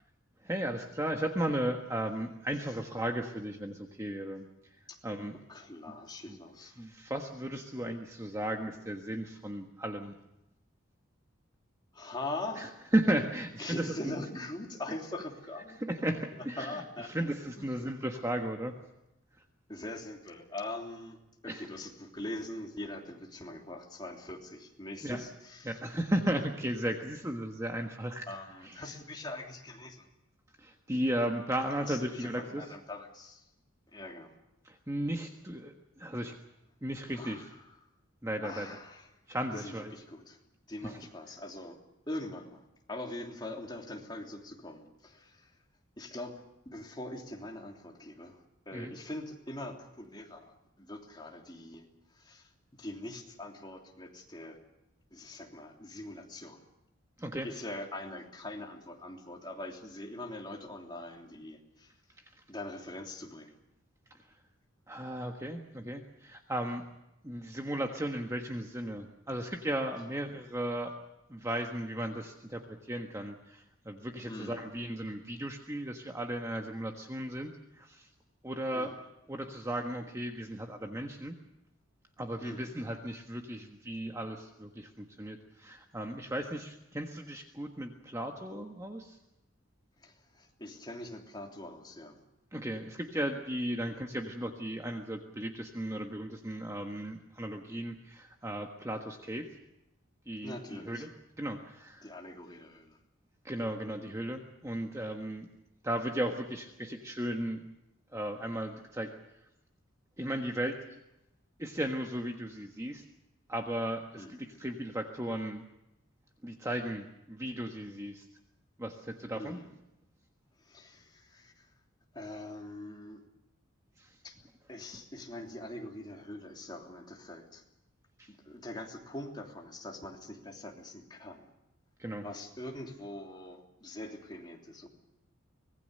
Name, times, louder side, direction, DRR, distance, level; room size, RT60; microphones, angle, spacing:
voice 1, 0.4-4.5 5.0-5.4 5.9-6.0 6.3-6.4 6.8-10.1 12.6-12.7 12.9-14.1 15.8-16.8 17.1-18.7 21.5-21.7 25.0-25.2 25.6-28.3 28.6-28.8 30.6-32.6 34.6-36.4 36.8-37.5 38.2-38.8 39.3-39.9 40.8-41.0 48.7-48.9 57.2-57.5 62.2-62.3 64.1-64.2 64.9-66.8 67.2-70.9 71.3-78.1 78.4-79.0 79.3-81.4 82.2-89.2 92.5-99.5 100.3-101.1 101.4-102.1 103.4-105.5 105.8-107.6 108.1-109.1 110.2-111.0 111.6-113.0 113.5-115.6 116.4-118.2 118.8-119.6 124.0-124.1 128.2-128.3 132.0-132.2, right 1 dB, 15° right, 3 dB, 1.4 m, -35 dB
voice 2, 5.5-6.7 11.9-12.7 13.6-15.8 16.6-17.1 17.6-17.7 19.7-21.2 21.4-25.8 28.3-30.1 31.8-33.5 33.9-34.3 37.1-37.6 38.4-39.1 39.5-40.4 40.7-41.8 42.1-45.5 46.0-46.3 46.6-51.8 52.1-52.5 52.8-54.6 55.1-56.6 57.4-61.9 62.5-63.5 74.3-74.7 78.7-79.0 82.4-82.7 90.0-92.2 100.4-101.1 102.0-103.0 114.2-114.6 119.3-119.7 120.6-121.7 122.1-123.2 124.2-124.4 124.7-127.6 128.3-131.5 132.2-134.9, left 1 dB, 20° left, 1 dB, 3.2 m, -43 dB
25.0 x 20.0 x 6.7 m, 0.90 s
head